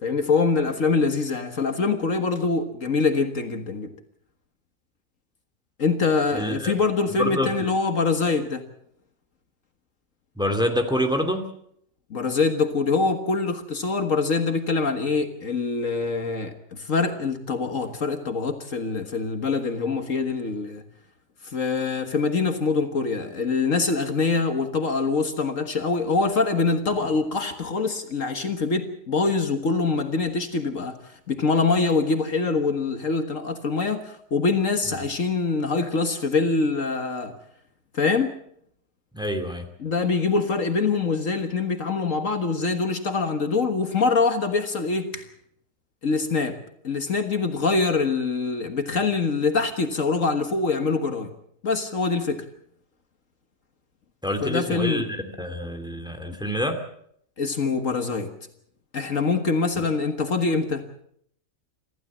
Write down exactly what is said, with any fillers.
فاهمني؟ فهو من الافلام اللذيذه يعني. فالافلام الكوريه برضو جميله جدا جدا جدا. انت في ال- برضو الفيلم التاني برضه اللي هو بارازايت ده. بارزات ده كوري برضه. بارازايت ده كوري. هو بكل اختصار بارازايت ده بيتكلم عن ايه؟ ال- فرق الطبقات، فرق الطبقات في ال- في البلد اللي هم فيها دي، ال- في في مدينة في مدن كوريا. الناس الأغنياء والطبقة الوسطى ما جاتش قوي. هو الفرق بين الطبقة القحط خالص اللي عايشين في بيت بايظ وكله ما الدنيا تشتي بيبقى بيتملى ميه ويجيبوا حلل والحلل تنقط في الميه، وبين ناس عايشين هاي كلاس في فيلا. فاهم؟ ايوه ايوه. ده بيجيبوا الفرق بينهم وازاي الاتنين بيتعاملوا مع بعض وازاي دول اشتغلوا عند دول. وفي مرة واحدة بيحصل ايه؟ السناب. السناب دي بتغير ال... بتخلي اللي تحت يتصوروا على اللي فوق ويعملوا جرايم. بس هو دي الفكرة. انت قلت لي فده اسمه ايه ال- فيلم ال- الفيلم ده؟ اسمه بارازايت. احنا ممكن مثلا، انت فاضي امتى؟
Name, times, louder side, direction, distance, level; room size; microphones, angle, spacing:
voice 1, 0.0-3.9 5.8-8.6 12.1-20.8 21.4-37.3 37.9-38.3 39.8-45.2 46.0-46.6 46.8-51.3 51.6-52.5 54.4-55.1 57.4-58.3 58.9-60.9, left 4 dB, 60° left, 1.9 m, -24 dB
voice 2, 6.3-6.7 7.2-7.7 10.4-11.5 39.1-39.7 54.2-56.8 59.7-59.8, equal, 5° right, 2.5 m, -27 dB
25.0 x 15.5 x 7.4 m
omnidirectional pair, 1.6 m